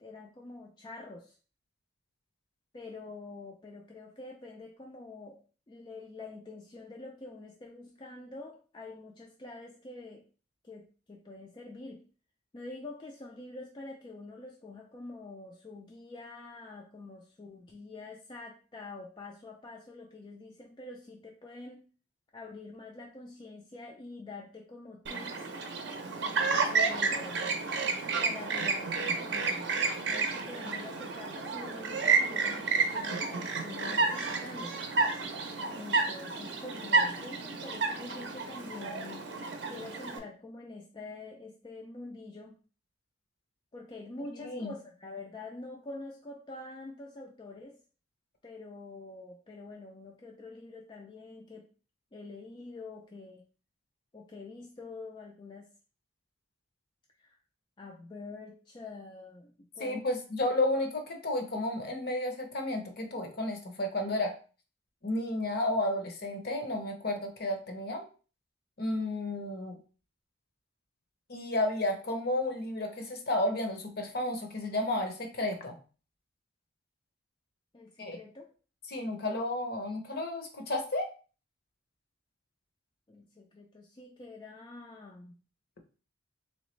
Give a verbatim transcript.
eran como charros, pero, pero creo que depende como le- la intención de lo que uno esté buscando. Hay muchas claves que, que, que pueden servir. No digo que son libros para que uno los coja como su guía, como su guía exacta o paso a paso lo que ellos dicen, pero sí te pueden abrir más la conciencia y darte como tips eh, para ayudarte en, en eso que llaman las etapas neurológicas que uno, que uno va pasando. Entonces, pues igualmente me parece muy bien que también quieras entrar como en este, este mundillo, porque hay muchas Sí. cosas. La verdad no conozco tantos autores, pero, pero bueno, uno que otro libro también que he leído que, o que he visto algunas, a ver, cha- Sí, por, pues yo lo único que tuve como el medio acercamiento que tuve con esto fue cuando era niña o adolescente, no me acuerdo qué edad tenía. Mm, y había como un libro que se estaba volviendo súper famoso que se llamaba El Secreto. El Eh, secreto, sí, ¿nunca lo, nunca lo escuchaste? el secreto sí que era,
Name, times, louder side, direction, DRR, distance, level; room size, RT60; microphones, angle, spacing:
voice 1, 0.0-1.4 2.7-10.3 10.6-12.0 12.5-21.9 22.3-25.4 26.7-27.6 28.2-29.7 30.1-34.8 35.7-39.3 39.7-42.6 43.7-47.8 48.4-51.7 52.1-53.4 54.1-55.7 57.2-57.4 57.8-60.2 77.7-78.5 83.1-85.3, left 2 dB, 25° left, 0 dB, 0.3 m, -46 dB
Chirp tweet, 25.1-40.2, right 4 dB, 55° right, 0.6 m, -31 dB
voice 2, 44.2-44.7 59.8-64.3 65.0-68.0 68.8-69.8 71.3-75.8 78.0-78.2 78.9-81.1, left 1 dB, 50° left, 4 dB, 0.7 m, -32 dB
3.3 x 3.0 x 3.1 m, 0.37 s
head